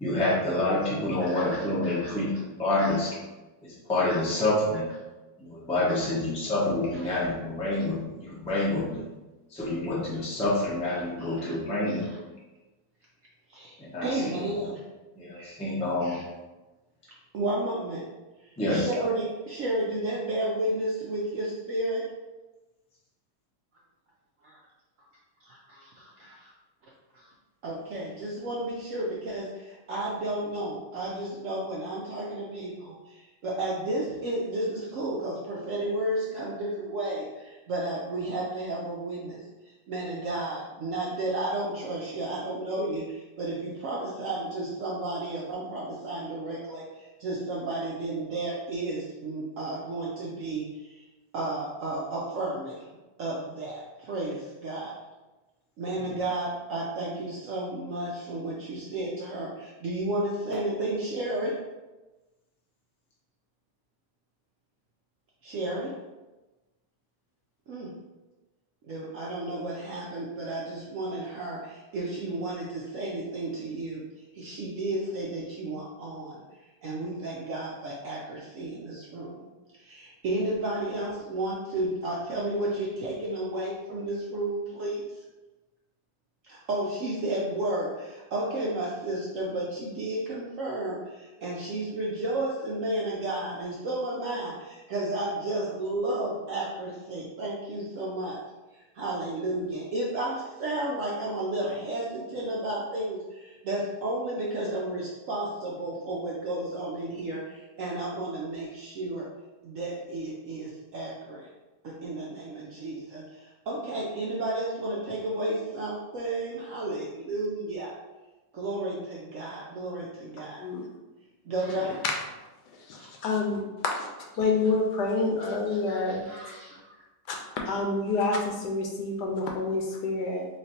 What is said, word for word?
You have to, a lot of people don't want to feel they free. Bondage is part of the suffering. You know, the Bible says you suffer with me, now you can reign with, you can reign with me. So you went to the suffering, now you go to the reign. And I see, yeah, I seen, um, one moment. Yes. Sherry, Sherry, did that bear witness with your spirit? Okay, just want to be sure because I don't know. I just know when I'm talking to people. But uh, this is this is cool because prophetic words come different way. But uh, we have to have a witness, man of God. Not that I don't trust you, I don't know you. But if you prophesying to somebody, if I'm prophesying directly to somebody, then there is mm, uh, going to be uh, uh, affirming of that. Praise God. Man of God, I thank you so much for what you said to her. Do you want to say anything, Sherry? Sherry? Hmm. No, I don't know what happened, but I just wanted her, if she wanted to say anything to you. She did say that you were on, and we thank God for accuracy in this room. Anybody else want to uh, tell me what you're taking away from this room, please? Oh, she's at work. Okay, my sister, but she did confirm and she's rejoicing, man of God, and so am I, because I just love accuracy. Thank you so much. Hallelujah. If I sound like I'm a little hesitant about things, that's only because I'm responsible for what goes on in here, and I want to make sure that it is accurate in the name of Jesus. Okay, anybody else want to take away something? Hallelujah. Glory to God. Glory to God. Go right. Um, when you were praying earlier, um, you asked us to receive from the Holy Spirit.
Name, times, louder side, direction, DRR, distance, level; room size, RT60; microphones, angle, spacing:
voice 1, 0.0-3.1 3.6-4.8 5.4-9.0 9.5-12.1 13.8-14.4 15.2-16.2 18.6-18.9, left 1 dB, 10° left, -6 dB, 0.4 m, -27 dB
voice 2, 1.2-2.2 2.8-3.0 6.9-7.0 11.2-11.6 11.9-12.2 13.5-14.8 15.3-15.6 16.0-16.2 17.3-18.1 18.4-22.1 25.5-26.3 27.1-27.3 27.6-51.1 51.3-52.9 53.2-54.9 55.8-61.6 65.4-65.9 67.7-67.9 68.9-79.5 79.7-85.2 86.4-98.4 98.7-109.3 109.6-111.5 111.8-117.9 118.5-120.6 121.4-122.0 123.0-123.1 125.7-127.0, right 1 dB, 70° right, -4 dB, 0.7 m, -32 dB
voice 3, 121.8-122.2 122.9-124.1 124.4-126.2 127.3-127.4 127.7-130.5, left 3 dB, 75° left, 1 dB, 1.1 m, -28 dB
4.0 x 3.1 x 2.7 m, 1.1 s
omnidirectional pair, 1.9 m